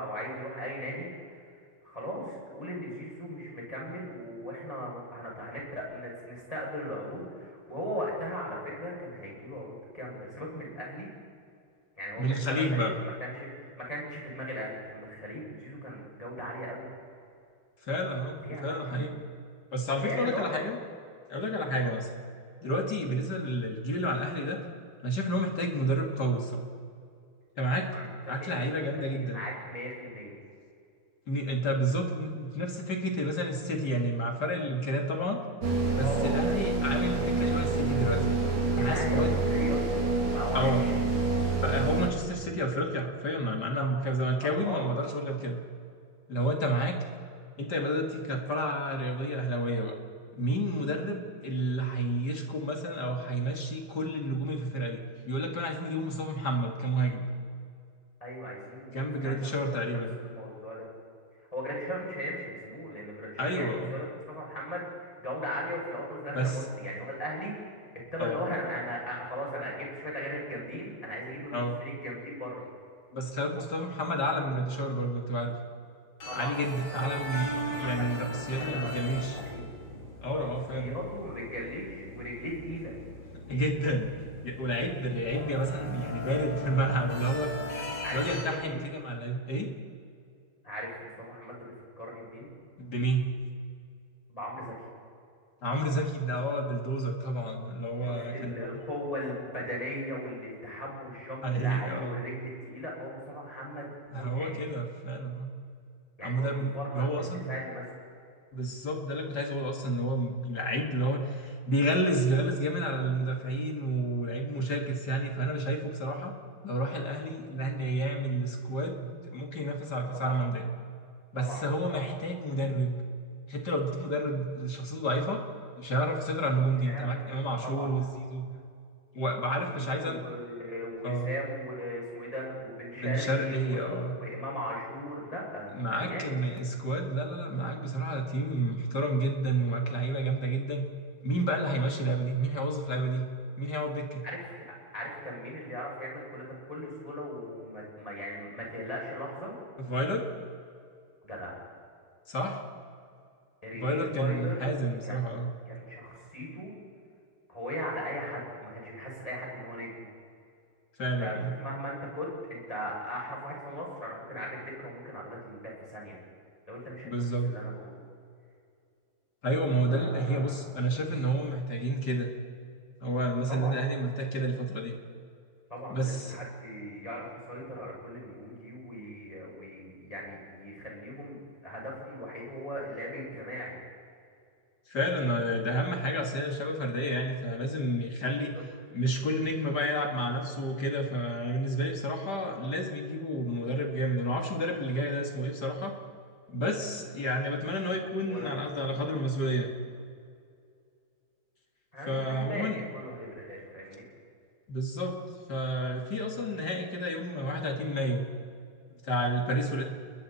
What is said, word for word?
وعايز يروح اي نادي، خلاص قول ان زيزو مش مكمل واحنا هنتعلم نستقبل العروض. وهو وقتها على فكره كان هيجيله عروض كامله، سيبك من الاهلي يعني، هو من الخليج بقى ما كانش ما كانش في دماغ الاهلي، كان من الخليج. زيزو كان جوده عاليه قوي فعلا اه فعلا حقيقي. بس على فكره اقول لك على حاجه اقول لك على حاجه بس دلوقتي بالنسبه للجيل اللي مع الاهلي ده، انا شايف ان هو محتاج مدرب قوي الصراحه. انت معاك معاك لعيبه جامده جدا، معاك مية في المية. انت بالظبط نفس فكره مثلا السيتي، يعني مع فرق الامكانيات طبعا، بس الاهلي عامل فكره شبه السيتي دلوقتي، ناس اه بقى هو مانشستر سيتي افريقيا حرفيا. مع انا كزملكاوي ما اقدرش اقول غير كده. لو انت معاك، انت يبقى دلوقتي كطلعه رياضيه اهلاويه بقى، مين مدرب اللي هيشكم مثلا او هيمشي كل النجوم اللي في الفرقه دي؟ بيقول لك كمان عايزين يجيبوا مصطفى محمد كمهاجم ايوه عايزين. جنب جرادي سمعت شاور برضه تقريبا. نفس الموضوع ده. هو جراديشار مش هيمشي بسهوله، لان جراديشار جامد، بس ايوه بقول لك مصطفى محمد جوده عاليه، وفي الاول وفي الاخر بس مصري. يعني هو الاهلي ابتدى اللي هو اه انا انا أنا خلاص انا جبت شويه اجانب جامدين، انا عايز اجيب اه المصريين الجامدين بره. بس خلي بالك مصطفى محمد اعلى من جرادي شاور برضه، انت عارف عالي طبعا جدا، اعلى طبعا. من يعني رأسياته ما رأسياته بتجليش. اكيد. اه اه فعلا رأسياته ما بتجليش ورجليه تقيله. جدا. ولعيب لعيب مثلا يعني بارد في الملعب، اللي هو عارف راجل تحيا بيفكرني كده مع اللعيب ايه. عارف مصطفى محمد ده بيفكرني بمين؟ بمين؟ بعمرو زكي. عمرو زكي ده اه بالدوزر طبعا، اللي هو نفس كان القوة البدنية والالتحام والشط عليه العالي اه والرجل التقيلة، هو مصطفى محمد هو نهائي. كده فعلا اه يعني هو عامة هو بيفرهد اصلا الدفاع اللي ماسكه. بالظبط ده اللي كنت عايز اقوله اصلا، ان هو لعيب اللي هو بيغلس بيغلس جامد على المدافعين، ولعيب مشاكس يعني. فانا شايفه بصراحه لو راح الاهلي، الاهلي هيعمل سكواد ممكن ينافس على كاس العالم طبعا للانديه. بس طبعا هو طبعا. محتاج مدرب، عشان انت لو اديت مدرب شخصيته ضعيفه مش هيعرف يسيطر على النجوم دي. مش انت هيعرف. معاك امام عاشور طبعا. وزيزو، وعارف مش عايز أن... زيزو و- اه ووسام واسمه ايه ده وبن بن شرقي شرقي و... اه وامام عاشور، لا معاك جامد. م- سكواد، لا لا لا معاك بصراحة تيم محترم جدا، ومعاك لعيبة جامدة جدا. مين بقى اللي هيمشي اللعيبة دي؟ مين هيوظف اللعيبة دي؟ مين هيقعد دكة؟ عارف عارف كان مين اللي يعرف يعمل كل ده بكل سهولة، وما ما يعني ما تقلقش لحظة؟ فايلر. جدع. صح. فايلر رينيه كان فايلر حازم بصراحة كان اه كان شخصيته قوية على أي حد، ما كانش بيحسس أي حد إن هو نجم. فعلا أنت اه شوف مهما أنت كنت أنت أحرف واحد في مصر، أنا ممكن أعدك دكة وممكن أعرضك للبيع في ثانية لو أنت مش هتنفذ بالظبط. اللي أنا بقوله. ايوه ما هو ده ال- هي ف بص انا شايف ان هو محتاجين كده. هو مثلا النادي طبعا الاهلي محتاج كده الفترة دي. طبعا لازم بس حد يعرف يسيطر على كل النجوم دي ويعني وي... ويعني يخليهم هدفهم الوحيد هو اللعب الجماعي. فعلا آه، ده اهم حاجه، اصل هي شبكه فرديه يعني، فلازم يخلي بالظبط. مش كل نجم بقى يلعب مع نفسه وكده. فبالنسبه لي بصراحه لازم يجيبوا مدرب جامد. انا ما اعرفش المدرب اللي جاي ده اسمه ايه بصراحه، بس يعني بتمنى ان هو يكون ولا على قد على قدر المسؤوليه. هيبان فعموما يعني كله هيبقى بان فاهمني. بالظبط. ففي اصلا نهائي كده يوم واحد وثلاثين مايو بتاع الباريس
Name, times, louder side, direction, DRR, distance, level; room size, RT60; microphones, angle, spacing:
voice 1, 0.0-1.5 1.8-11.1 12.0-16.9 18.4-19.2 20.0-20.6 21.8-21.9 27.9-28.8 29.1-30.4 36.0-36.5 37.4-37.5 38.8-39.9 40.3-41.0 43.8-43.9 44.4-44.8 58.2-60.9 61.5-72.6 76.3-76.5 76.9-77.2 77.6-79.7 80.3-83.0 88.0-88.9 90.6-92.5 94.3-94.9 98.0-104.6 106.2-107.1 107.5-107.8 120.1-120.4 121.4-122.0 126.8-127.9 129.5-136.3 144.2-144.6 144.9-149.6 151.2-151.6 153.6-154.6 155.0-155.2 155.7-156.7 157.5-160.1 161.2-166.2 166.7-168.0 169.9-170.7 173.5-173.7 175.7-183.8 188.5-188.6 198.3-198.6 201.9-204.1, equal, 15° left, -4 dB, 7.0 m, -38 dB
voice 2, 12.2-13.0 17.8-19.1 19.7-20.8 21.3-22.1 22.6-24.6 25.0-26.6 27.6-27.9 28.3-29.4 31.3-35.4 36.0-38.3 38.7-39.3 40.5-40.8 41.6-45.6 46.3-47.0 47.6-49.9 50.3-57.3 58.9-60.2 63.4-63.9 66.3-66.6 68.2-68.4 71.5-71.7 73.1-75.6 76.3-77.5 77.8-79.4 80.2-80.9 83.5-84.1 84.4-87.5 88.1-89.7 92.8-93.3 95.6-98.3 98.6-98.7 101.4-102.2 104.1-105.5 106.2-107.5 108.5-116.3 116.6-120.7 121.3-123.0 123.5-125.4 125.8-128.5 129.1-130.2 131.0-131.3 133.0-134.1 135.7-140.8 141.2-143.3 143.6-144.2 149.9-150.2 152.3-152.6 153.7-155.5 161.0-161.6 167.0-167.5 169.4-172.3 173.0-174.9 175.9-176.3 184.9-188.5 188.9-195.9 196.5-199.7 202.1-202.8 204.7-205.2 205.5-208.2 209.0-209.8, right 1 dB, 50° left, 2 dB, 2.6 m, -30 dB
sound 1, 35.6-42.1, right 3 dB, 60° right, 3.7 m, -27 dB
sound 2, 76.2-88.4, left 1 dB, 65° left, 4.4 m, -39 dB
29.0 x 21.5 x 4.3 m, 2.3 s
omnidirectional pair, 2.4 m